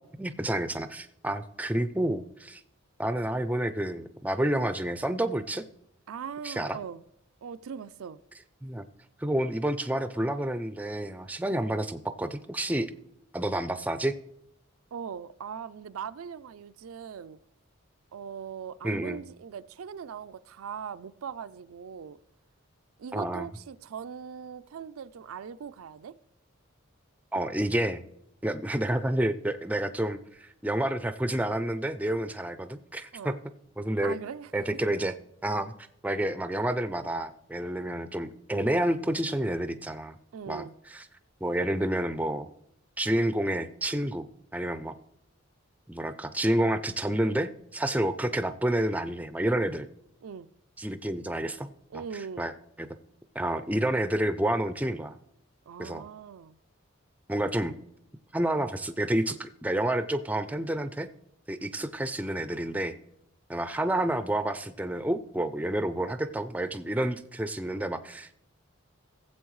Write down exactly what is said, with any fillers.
괜찮아, 괜찮아. 아, 그리고 나는 아, 이번에 그 마블 영화 중에 썬더볼츠? 혹시 아, 알아? 어, 어, 들어봤어. 그냥 그거 오늘 이번 주말에 볼라 그랬는데 아, 시간이 안 맞아서 못 봤거든? 혹시 아, 너도 안 봤어, 아직? 어, 아, 근데 마블 영화 요즘, 어, 응, 안 본 지, 응. 그러니까 최근에 나온 거 다 못 봐가지고, 아, 이것도 아. 혹시 전 편들 좀 알고 가야 돼? 어, 이게 그러니까 내가 사실 내- 내가 좀 영화를 잘 보진 않았는데 내용은 잘 알거든? 어. 무슨 아, 내용, 그래? 에, 듣기로 이제 아, 막 이게 막 영화들마다 예를 들면 좀 애매한 포지션인 애들 있잖아. 막 응, 뭐 예를 들면은 뭐 주인공의 친구 아니면 막 뭐랄까 주인공한테 졌는데 사실 뭐 그렇게 나쁜 애는 아니네 막 이런 애들 응, 무슨 느낌인지 좀 알겠어? 어, 응. 막 그래서 어, 이런 애들을 모아놓은 팀인 거야. 그래서 아, 뭔가 좀 하나하나 봤을 때 되게 익숙 그러니까 영화를 쭉 봐온 팬들한테 되게 익숙할 수 있는 애들인데 막 하나하나 모아봤을 때는 어? 뭐, 뭐 얘네로 뭘 하겠다고? 막 좀 이런 될 수 있는데 막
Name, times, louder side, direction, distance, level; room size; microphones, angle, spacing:
voice 1, 0.1-2.6 3.0-5.6 6.4-6.8 8.6-8.8 9.2-12.9 13.3-14.2 18.8-19.2 23.1-23.5 27.3-28.0 28.4-33.4 33.8-34.2 34.5-35.1 35.4-35.7 36.0-40.2 40.5-40.7 40.9-41.0 41.4-42.5 43.0-44.2 44.5-44.9 45.9-49.9 50.8-51.7 51.9-52.5 52.8-52.9 53.4-55.1 55.8-56.1 57.3-57.7 58.3-61.1 61.5-63.0 63.5-68.4, right 1 dB, 5° right, 0.4 m, -29 dB
voice 2, 6.1-7.0 7.4-8.2 14.9-17.4 18.1-22.2 23.0-26.2 33.1-33.3 34.0-34.8 40.3-40.7 50.2-50.5 51.9-52.5 55.7-56.6, right 7 dB, 90° right, 0.4 m, -40 dB
16.0 x 7.6 x 3.1 m
head